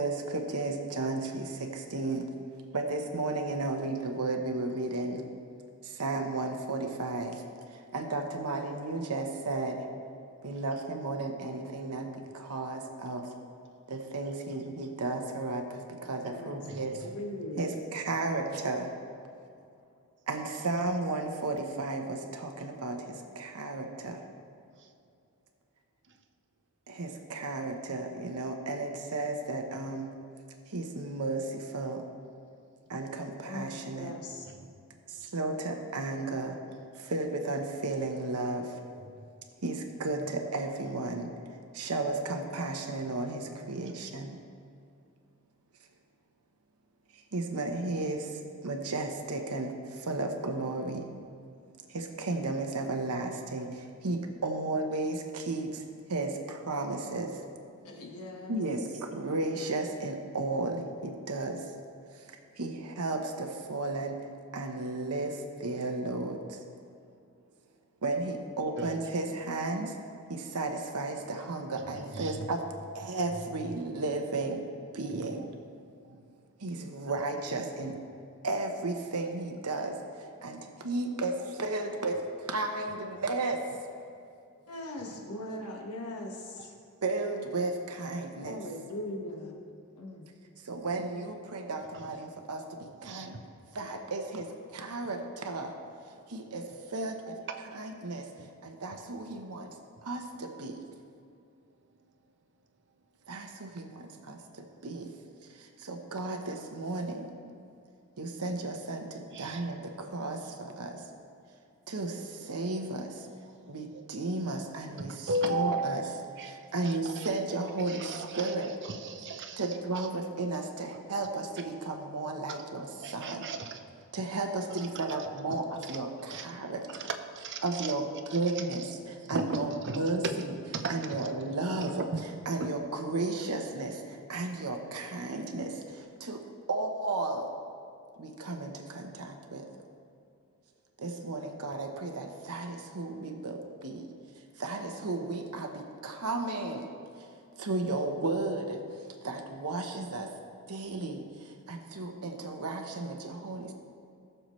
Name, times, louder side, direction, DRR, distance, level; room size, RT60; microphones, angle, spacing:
voice 1, 0.0-2.3 2.7-5.2 5.8-7.4 7.7-9.9 10.4-13.3 13.9-17.1 17.6-18.9 20.3-24.2 26.9-30.1 30.7-32.1 32.9-34.1 35.1-36.6 36.9-38.8 39.6-41.3 41.7-44.4 47.1-51.1 51.9-55.8 56.1-57.4 58.5-61.7 62.1-64.2 64.5-66.6 68.0-70.0 70.3-72.6 72.9-74.6 74.9-75.4 76.6-78.0 78.4-83.6 87.0-88.7 90.6-93.4 93.7-95.8 96.3-98.3 98.6-100.8 103.3-105.1 105.5-107.3 108.2-111.0 111.9-113.3 113.7-116.1 116.4-118.7 119.6-123.5 124.1-126.9 127.6-130.5 130.9-132.1 132.4-136.4 136.7-137.5 138.2-139.7 141.0-144.1 144.6-146.9 147.2-147.3 147.6-148.8 149.2-150.3 150.7-153.7, right 2 dB, 85° right, 4 dB, 1.0 m, -34 dB
voice 2, 16.2-16.6 17.0-17.7 33.4-34.4 57.8-58.6 84.7-86.6 88.4-89.5 90.0-90.2, left 1 dB, 80° left, 0 dB, 1.5 m, -40 dB
voice 3, 72.1-72.5 85.1-85.3 86.6-86.7 93.0-93.4 97.5-97.6 109.3-109.6 115.0-116.0 116.4-116.5 116.8-117.3 117.9-118.5 118.9-119.6 123.0-123.8 126.3-126.5 127.4-127.6 129.3-130.0 130.7-130.9 132.1-132.2 132.6-132.7, right 2 dB, 55° right, 6 dB, 0.8 m, -35 dB
19.5 x 6.7 x 3.2 m, 2.4 s
head